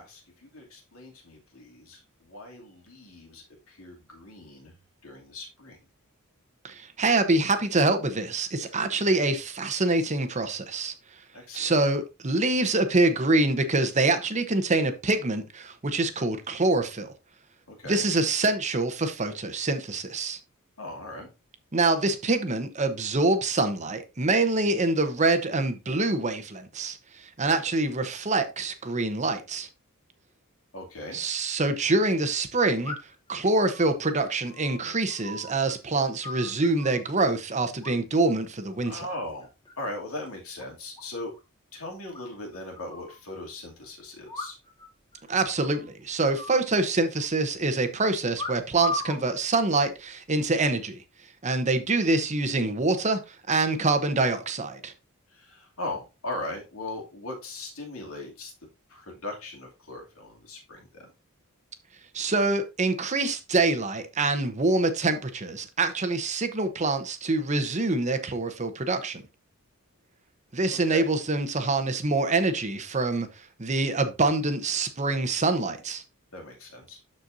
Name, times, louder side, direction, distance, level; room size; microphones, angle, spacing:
voice 1, 0.0-4.7 5.0-5.8 11.3-11.7 17.7-18.0 20.8-21.3 27.4-27.5 30.7-31.2 38.8-39.5 39.8-41.3 41.7-44.6 55.3-58.5 58.9-61.1 70.9-71.1 76.3-77.0, left 2 dB, 75° left, 2.7 m, -39 dB
voice 2, 6.6-10.9 11.5-17.1 17.9-20.4 21.7-29.7 31.1-32.9 33.3-39.1 45.3-51.0 51.4-53.2 53.5-54.9 62.1-69.2 70.5-76.0, right 2 dB, 35° right, 0.9 m, -25 dB
sound 1, 31.0-31.1 32.8-33.3 33.7-35.7 36.0-37.0 37.8-38.3 38.6-39.0 39.4-40.0 40.3-40.4 40.6-40.7 41.0-41.1 41.4-41.5 42.1-43.2 44.3-44.9 45.1-45.2 45.5-45.9 46.4-47.3 48.3-49.2 50.0-50.3, left 2 dB, 20° left, 1.8 m, -38 dB
12.5 x 4.4 x 2.7 m
head